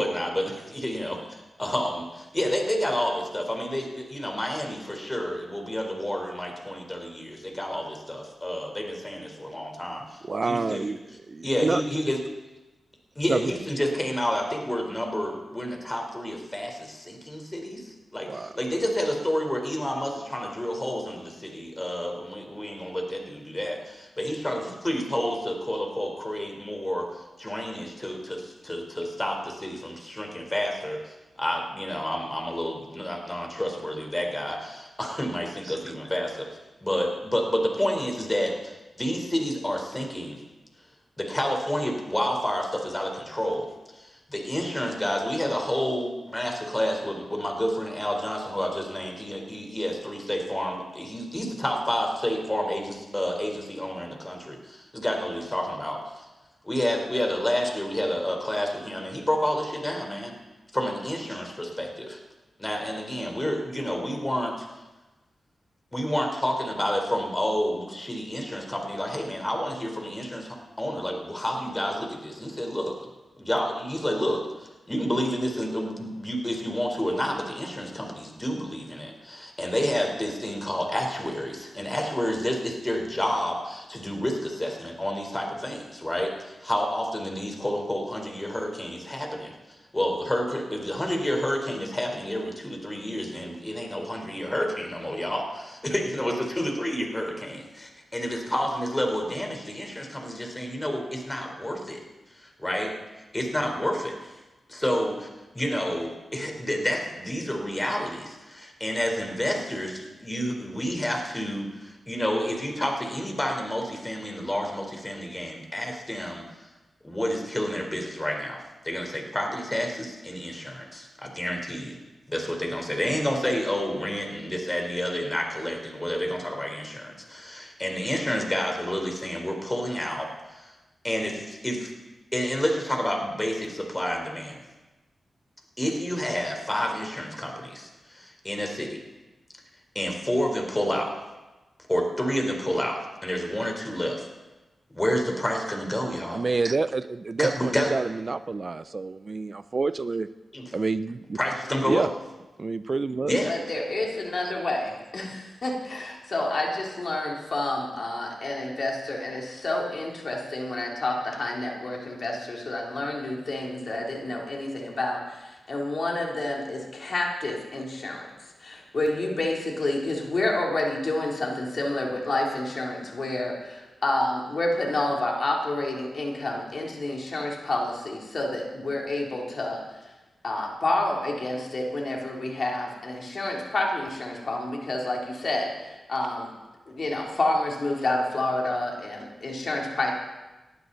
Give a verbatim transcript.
whatnot, but you know, um, yeah, they, they got all this stuff. I mean, they, you know, Miami for sure will be underwater in like twenty, thirty years. They got all this stuff. Uh, they've been saying this for a long time. Wow. Houston, yeah, no. he, he is, yeah, Houston just came out. I think we're number, we're in the top three of fastest sinking cities. Like, wow. like they just had a story where Elon Musk is trying to drill holes into the city. Uh, we, we ain't gonna let that dude do that. But he's trying to put these holes to quote unquote create more drainage to to to, to stop the city from shrinking faster. I, you know, I'm I'm a little non-trustworthy of that guy. He might sink us even faster. But but but the point is, is that these cities are sinking. The California wildfire stuff is out of control. The insurance guys, we had a whole master class with, with my good friend Al Johnson, who I just named. He, he, he has three State Farm. He's, he's the top five State Farm agency, uh, agency owner in the country. This guy knows what he's talking about. We had we had a last year we had a, a class with him, and he broke all this shit down, man, from an insurance perspective. Now, and again, we're you know we weren't we weren't talking about it from oh shitty insurance company. Like, hey man, I want to hear from the insurance owner. Like, well, how do you guys look at this? And he said, look. Y'all, he's like, look, you can believe in this if you want to or not, but the insurance companies do believe in it. And they have this thing called actuaries. And actuaries, it's their job to do risk assessment on these type of things, right? How often are these quote-unquote hundred-year hurricanes happening? Well, hurricane, if the hundred-year hurricane is happening every two to three years, then it ain't no hundred-year hurricane no more, y'all. You know, it's a two to three-year hurricane. And if it's causing this level of damage, the insurance company's just saying, you know, it's not worth it, right? It's not worth it. So, you know, that, that these are realities. And as investors, you we have to, you know, if you talk to anybody in the multifamily, in the large multifamily game, ask them what is killing their business right now. They're going to say property taxes and insurance. I guarantee you. That's what they're going to say. They ain't going to say, oh, rent and this, that, and the other, and not collecting, whatever. They're going to talk about insurance. And the insurance guys are literally saying, we're pulling out. And if, if And, and let's just talk about basic supply and demand. If you have five insurance companies in a city and four of them pull out, or three of them pull out, and there's one or two left, where's the price going to go, y'all? I mean, that, at that point, you got to monopolize. So, I mean, unfortunately, I mean, price is going to go yeah, up. I mean, pretty much. Yeah. But there is another way. So I just learned from uh, an investor, and it's so interesting when I talk to high net worth investors, because I learned new things that I didn't know anything about. And one of them is captive insurance, where you basically, because we're already doing something similar with life insurance, where um, we're putting all of our operating income into the insurance policy so that we're able to uh, borrow against it whenever we have an insurance, property insurance problem, because like you said, Um, you know, farmers moved out of Florida and insurance price,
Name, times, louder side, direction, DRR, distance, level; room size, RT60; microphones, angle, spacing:
voice 1, 0.0-10.9 11.4-12.2 13.2-36.5 36.8-40.4 41.2-56.2 56.6-60.3 60.7-62.2 62.6-64.7 65.9-73.0 73.4-102.0 102.4-102.9 103.3-104.4 104.7-105.3 105.5-116.4 117.0-122.0 122.3-130.7 131.0-131.9 132.3-134.6 135.8-139.0 139.9-141.2 141.9-144.3 144.9-146.4 147.4-147.9 150.5-150.7 151.3-152.1 153.3-153.6, equal, 20° left, 2 dB, 4.0 m, -29 dB
voice 2, 10.2-11.0 11.3-11.8 13.3-13.5 18.3-18.5 35.6-35.8 146.3-150.3 150.7-151.4 151.8-152.1 152.6-153.4, right 3 dB, 50° right, 14 dB, 0.5 m, -28 dB
voice 3, 153.5-168.3 168.6-179.8 180.4-186.5 186.9-190.1, left 2 dB, 55° left, -1 dB, 3.3 m, -29 dB
18.5 x 12.0 x 4.1 m, 1.1 s
cardioid pair, 45°, 0 cm